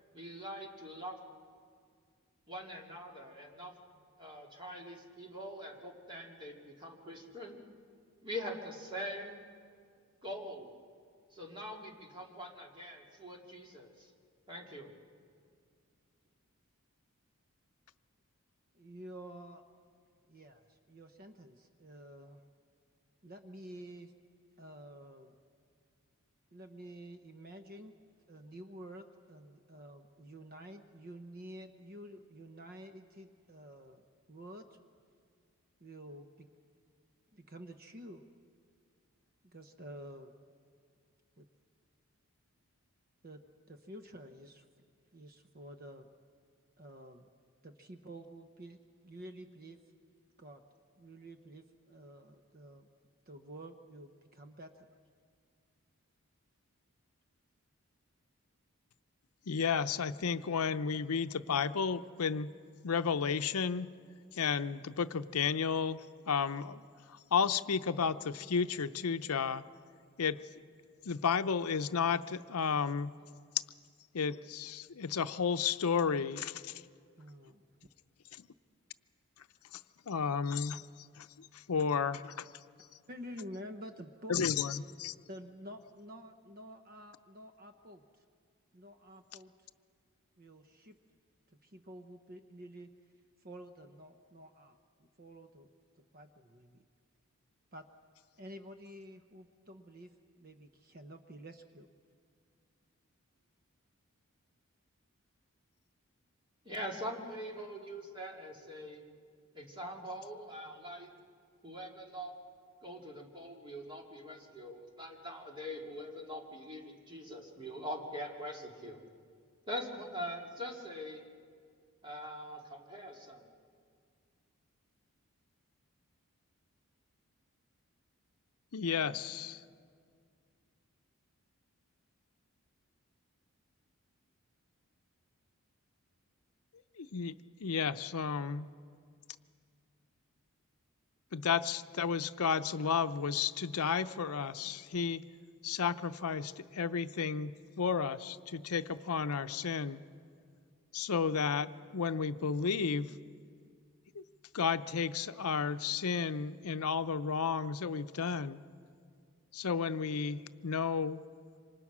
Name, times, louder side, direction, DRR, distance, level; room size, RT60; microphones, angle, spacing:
voice 1, 0.1-1.2 2.5-3.7 4.2-7.6 8.2-9.4 10.2-10.7 11.3-14.1 14.5-14.9 106.6-109.0 109.5-111.1 111.6-112.3 112.8-119.0 119.7-121.2 122.0-123.5, equal, 20° right, 0 dB, 2.6 m, -43 dB
voice 2, 18.7-19.6 20.3-22.4 23.2-24.1 24.6-25.3 26.5-27.9 28.3-34.8 35.8-36.5 37.3-38.3 39.4-40.3 41.4-41.5 43.2-43.4 43.7-44.7 45.1-46.1 46.8-47.3 47.6-49.8 50.4-50.6 51.0-52.9 53.3-54.9 77.2-77.6 83.1-84.7 85.3-88.2 88.7-89.7 90.4-91.0 91.6-92.9 93.4-95.7 96.0-96.8 97.7-97.8 98.4-100.1 100.4-101.9, equal, 40° right, 7 dB, 0.9 m, -50 dB
voice 3, 59.5-62.5 62.8-63.9 64.3-66.0 66.3-66.8 67.1-69.6 70.2-70.4 71.0-73.1 74.1-76.8 78.3-78.4 79.7-79.8 80.1-82.5 84.3-85.1 128.7-129.6 137.0-137.3 137.6-138.7 141.3-145.2 145.6-150.0 150.9-153.1 154.1-154.2 154.5-158.6 159.5-161.2, left 6 dB, 80° left, 11 dB, 0.6 m, -32 dB
27.5 x 25.5 x 6.1 m, 2.2 s
head